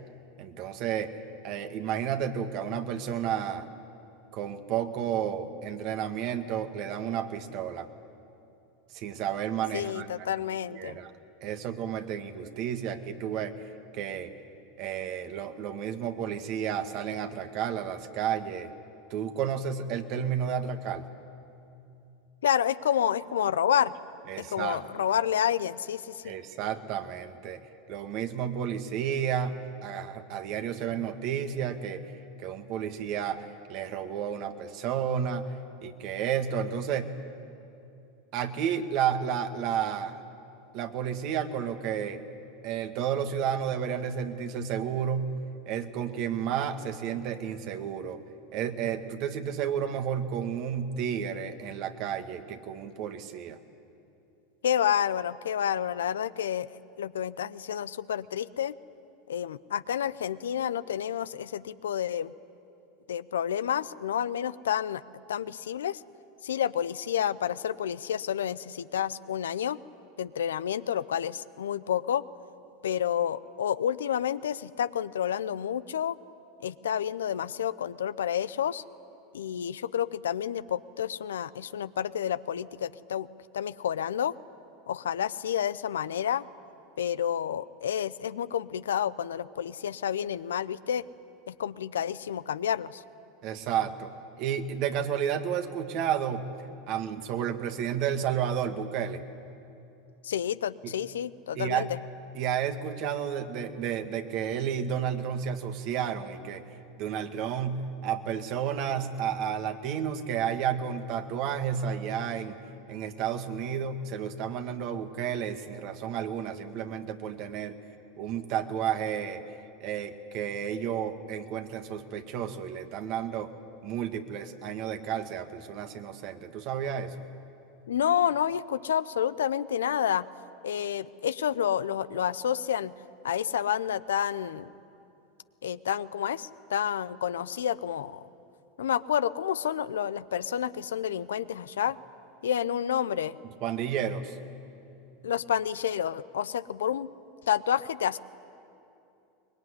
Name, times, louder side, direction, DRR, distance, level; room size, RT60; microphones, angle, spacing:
voice 1, 0.4-1.1 1.4-3.7 4.3-7.9 8.9-10.1 10.7-11.1 11.4-13.5 13.9-14.3 14.8-18.7 19.1-21.0 24.3-24.8 26.2-27.6 27.9-29.5 29.8-32.0 32.4-35.5 35.8-37.1 38.3-40.2 40.7-42.2 42.6-45.3 45.7-48.2 48.5-53.6 93.4-94.1 94.4-96.5 96.9-99.2 100.8-100.9 101.6-102.0 102.3-106.6 107.0-112.6 112.9-117.8 118.2-119.4 119.8-123.5 123.8-127.1 143.6-144.4, right 8 dB, 55° right, 7 dB, 1.8 m, -31 dB
voice 2, 9.7-11.0 22.4-23.9 24.4-26.3 54.6-56.7 57.0-58.7 59.3-62.3 63.1-65.0 65.3-66.0 66.4-69.8 70.2-72.2 72.8-76.2 76.6-78.8 79.3-83.3 83.5-84.3 84.9-86.4 87.0-91.1 91.5-93.0 100.2-101.9 127.9-130.3 130.6-132.9 133.2-134.7 135.6-138.2 138.8-142.0 142.4-143.4 145.2-147.1 147.5-148.2, left 9 dB, 80° left, 16 dB, 0.6 m, -29 dB
23.5 x 21.5 x 9.9 m, 2.7 s
hypercardioid pair, 90°, 0 cm